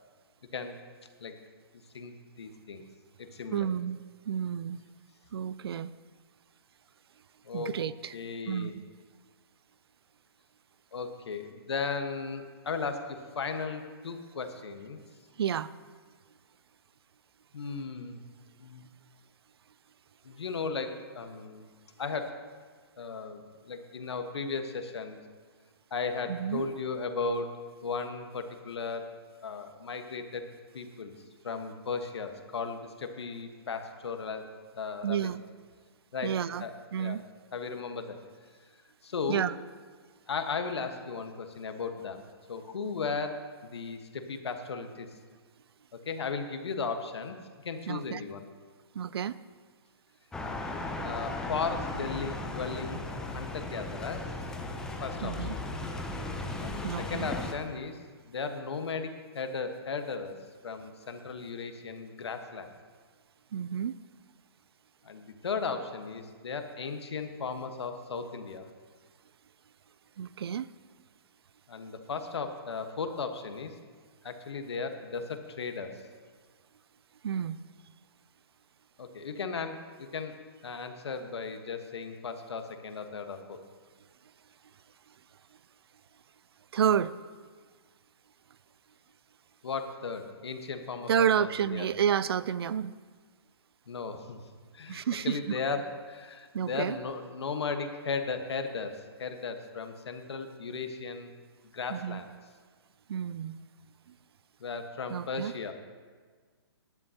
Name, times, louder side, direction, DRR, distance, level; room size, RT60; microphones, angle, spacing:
voice 1, 2.4-2.8 3.2-3.7 7.4-7.7 8.1-8.7 10.9-15.0 17.5-18.2 18.6-18.9 20.2-21.7 22.0-22.4 23.0-25.2 25.9-27.5 27.8-30.4 30.7-31.1 31.4-34.4 34.8-35.3 36.1-36.3 36.6-37.2 37.5-38.2 39.0-39.4 40.3-42.2 42.5-45.1 46.0-48.4 51.0-53.0 53.3-54.3 55.0-55.6 56.6-58.0 58.2-60.3 60.6-62.7 65.0-68.6 71.7-73.7 74.2-75.9 79.0-79.8 80.1-80.3 80.6-83.6 89.6-91.9 93.9-94.4 94.7-101.3 101.7-102.3 104.6-105.7, left 4 dB, 75° left, 7 dB, 1.3 m, -36 dB
voice 2, 3.5-4.0 4.2-4.8 5.3-5.9 7.5-8.1 8.5-8.8 15.4-15.7 26.3-26.6 35.0-35.4 36.2-36.6 36.9-37.2 39.3-39.5 47.9-48.2 48.9-49.4 55.2-55.6 56.8-57.3 63.5-64.0 70.2-70.7 77.2-77.6 86.7-87.1 91.1-92.9 94.9-95.4 96.5-97.0 101.9-102.2 103.1-103.6 105.1-105.5, right 8 dB, 65° right, 17 dB, 0.4 m, -30 dB
Car Approach, 50.3-57.5, left 2 dB, 5° left, 0.6 m, -36 dB
17.5 x 11.0 x 2.9 m, 1.5 s
hypercardioid pair, 150°, 14 cm